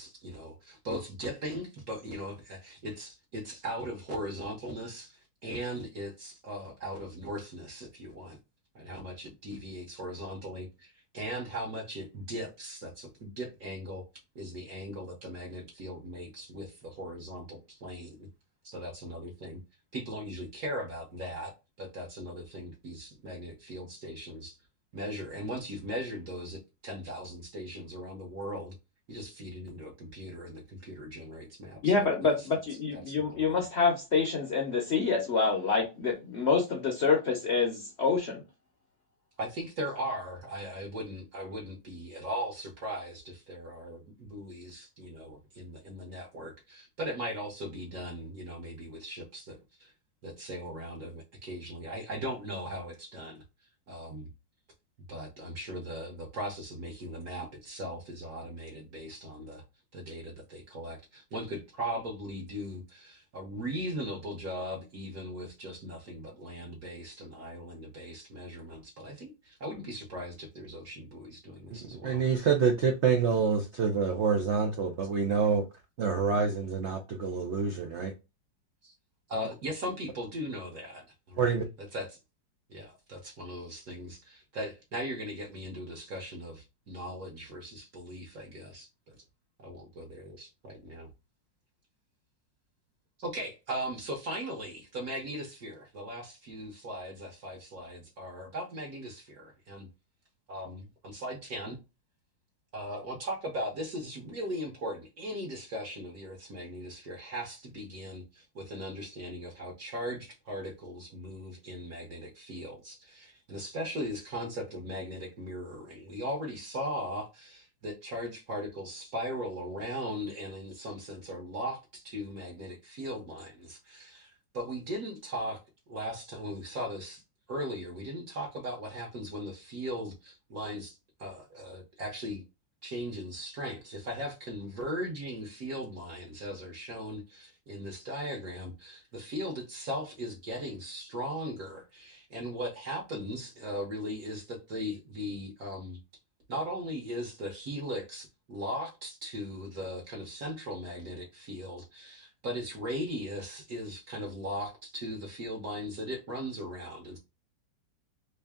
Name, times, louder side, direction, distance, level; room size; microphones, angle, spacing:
voice 1, 0.0-8.4 8.7-14.0 14.3-18.3 18.6-19.6 19.9-21.5 21.8-24.6 24.9-28.7 29.1-32.5 32.9-33.6 39.4-49.9 50.2-53.4 53.9-54.3 55.1-59.6 59.9-72.2 78.8-78.9 79.3-81.5 81.9-82.2 82.7-89.2 89.6-91.1 93.2-99.9 100.5-101.8 102.7-125.6 125.9-127.2 127.5-132.4 132.8-146.0 146.5-157.2, equal, 60° right, 1.3 m, -39 dB
voice 2, 31.8-38.4, left 5 dB, 55° left, 0.7 m, -27 dB
voice 3, 72.0-75.6 76.0-78.1 81.4-81.7, right 5 dB, 90° right, 0.6 m, -27 dB
3.3 x 2.6 x 3.5 m
omnidirectional pair, 2.0 m